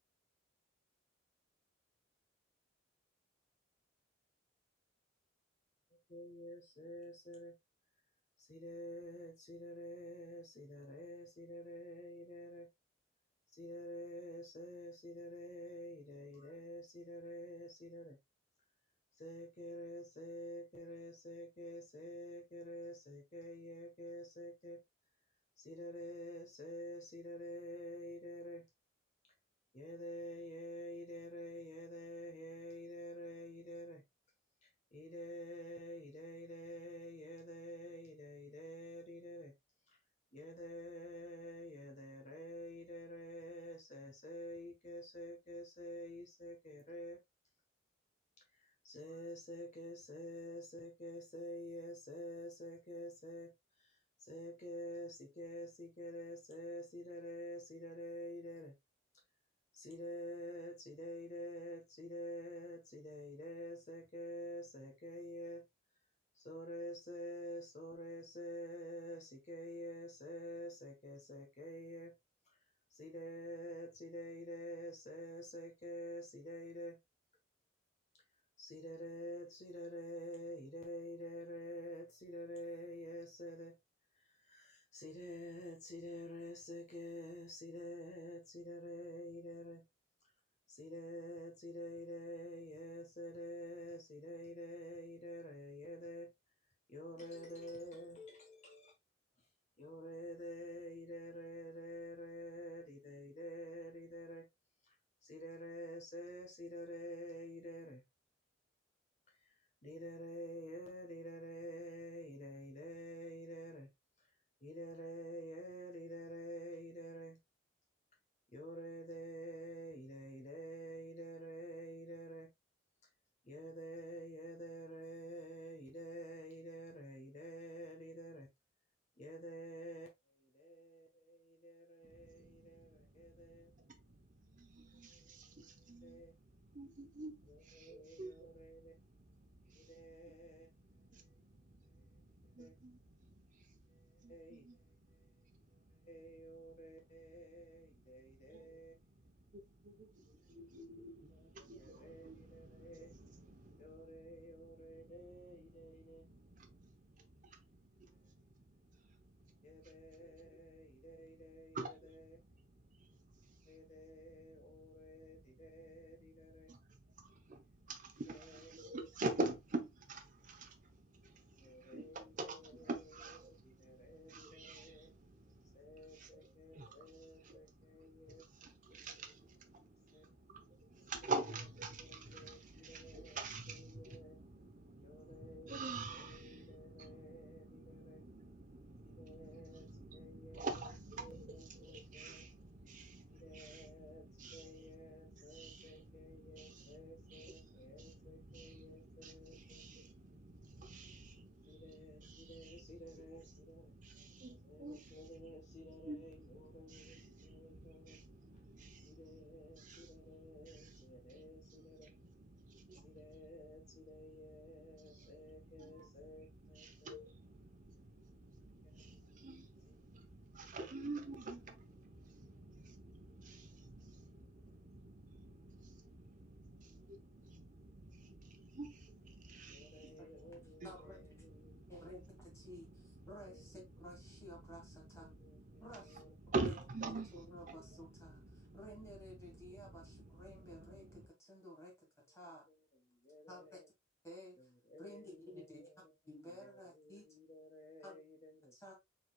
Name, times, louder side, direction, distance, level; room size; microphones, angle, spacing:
voice 1, 5.9-7.5 8.4-12.7 13.5-18.2 19.1-24.8 25.6-28.7 29.7-34.0 34.6-39.5 39.9-40.0 40.3-47.2 48.5-58.7 59.7-65.6 66.3-72.1 72.4-72.6 72.9-77.0 78.1-78.2 78.6-83.8 84.1-89.8 90.2-90.3 90.7-96.3 96.6-98.9 99.4-99.5 99.8-104.5 104.8-108.0 109.3-113.9 114.2-114.3 114.6-117.4 118.5-122.5 123.4-128.5 129.1-133.7 134.8-136.4 137.5-138.9 139.7-140.7 141.0-141.4 141.8-142.7 143.9-148.9 151.3-153.1 153.8-156.3 158.1-158.3 159.6-162.4 163.6-166.7 168.3-168.7 171.6-172.9 173.4-175.1 175.7-178.5 180.1-180.2 181.1-181.3 182.0-183.4 183.7-184.4 185.0-188.2 189.0-190.9 191.2-192.4 193.3-199.8 201.6-203.9 204.6-208.2 209.0-212.1 212.9-217.1 219.8-220.0 229.7-232.1 233.2-233.6 235.0-236.3 239.7-240.0 240.5-240.8 241.7-241.9 242.4-243.9 244.6-248.7, equal, 40° left, 1.3 m, -50 dB
voice 2, 132.0-146.1 148.0-163.8 164.1-231.1 231.4-241.3, right 2 dB, 45° right, 0.9 m, -49 dB
voice 3, 230.8-231.2 231.9-235.3 235.8-236.2 236.6-236.7 237.1-242.6 243.5-243.8 244.2-244.7 245.0-245.9 246.3-247.3 248.0-248.2 248.7-248.9, equal, 15° left, 1.6 m, -54 dB
4.8 x 4.0 x 2.3 m
head